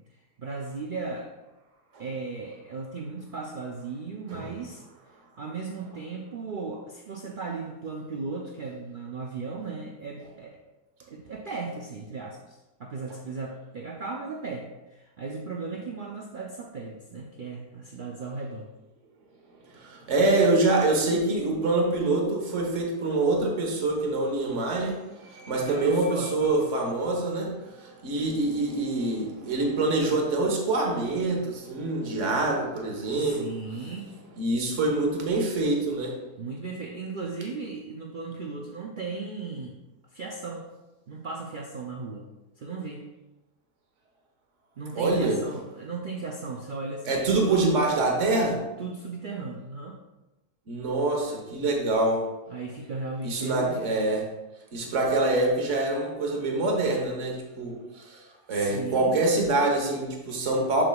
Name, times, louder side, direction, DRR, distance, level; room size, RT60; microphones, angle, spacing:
voice 1, 0.4-1.3 2.0-4.8 5.4-10.6 11.1-18.7 25.7-26.5 33.2-34.1 36.4-39.8 40.1-40.6 41.1-42.3 42.6-43.0 44.8-47.7 48.8-50.0 52.5-54.0 58.5-59.2, right 4 dB, 85° right, 0 dB, 0.4 m, -36 dB
voice 2, 19.7-33.5 33.7-33.9 34.4-36.1 44.9-45.4 47.0-48.6 50.7-52.2 53.2-54.3 54.7-60.8, right 2 dB, 55° right, 0 dB, 1.4 m, -25 dB
7.3 x 6.8 x 2.3 m, 1.0 s
omnidirectional pair, 1.6 m